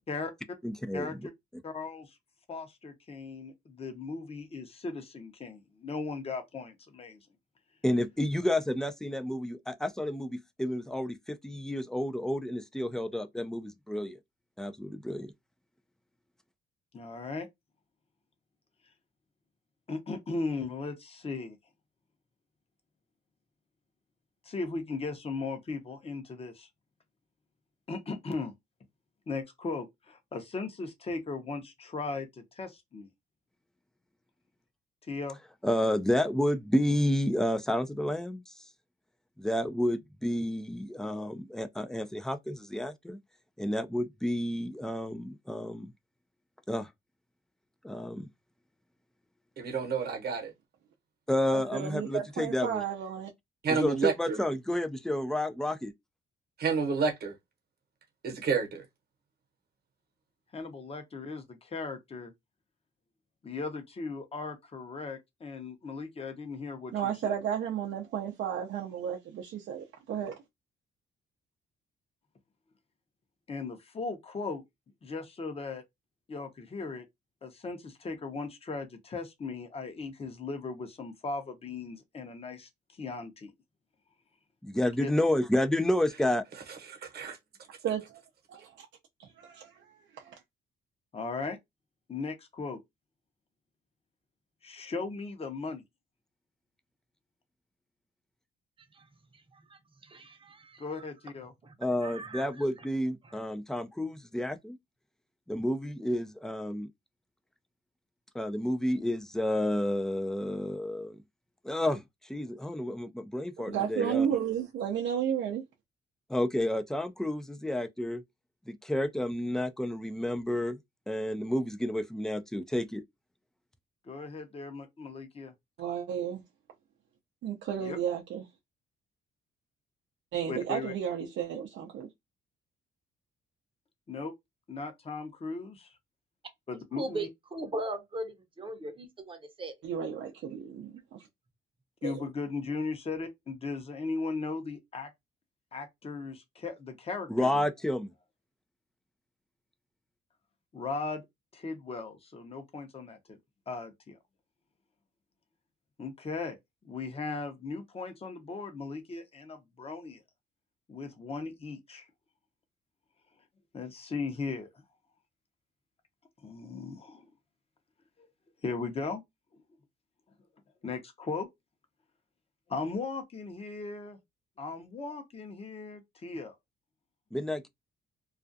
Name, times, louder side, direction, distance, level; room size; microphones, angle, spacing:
voice 1, 0.6-1.1 7.8-14.2 14.6-15.3 35.6-38.4 39.4-43.2 43.6-45.9 46.7-46.9 47.8-48.3 51.3-52.8 53.7-55.9 84.6-86.4 101.8-104.8 105.5-106.9 108.3-111.2 111.6-112.0 112.3-114.4 116.3-118.2 118.7-120.8 121.1-123.0 147.3-148.1 177.3-177.7, left 1 dB, 5° left, 0.3 m, -30 dB
voice 2, 1.6-2.1 2.5-7.2 16.9-17.5 19.9-21.6 24.4-26.7 27.9-28.5 29.3-33.1 35.0-35.4 60.5-62.3 63.4-67.4 73.5-74.6 75.0-75.8 76.3-77.1 77.4-82.7 83.0-83.5 85.0-85.1 91.1-91.6 92.1-92.8 94.6-95.8 100.8-101.5 124.0-125.5 127.8-128.0 130.5-130.9 134.1-134.3 134.7-135.9 136.7-137.3 142.0-145.1 145.7-147.6 150.7-151.2 151.5-153.4 153.7-154.2 156.0-156.6 156.8-160.2 160.9-162.1 163.7-164.7 166.4-167.3 168.2-168.3 168.6-169.2 170.8-171.5 172.7-174.2 174.6-176.5, left 4 dB, 30° left, 0.7 m, -37 dB
voice 3, 49.6-50.5 53.6-54.4 56.6-57.3 58.2-58.8 87.1-87.4, right 5 dB, 50° right, 1.0 m, -29 dB
voice 4, 51.5-53.3 66.9-70.4 87.8-88.2 88.5-88.9 89.2-90.4 113.7-115.6 125.8-126.4 127.4-128.4 130.3-132.1 139.8-141.2 142.0-142.2, right 8 dB, 70° right, 0.5 m, -33 dB
voice 5, 99.7-100.8 101.6-101.7 102.0-102.5 103.2-103.4 137.0-139.7, right 1 dB, 25° right, 0.7 m, -38 dB
2.4 x 2.2 x 2.5 m
cardioid pair, 90°, 20 cm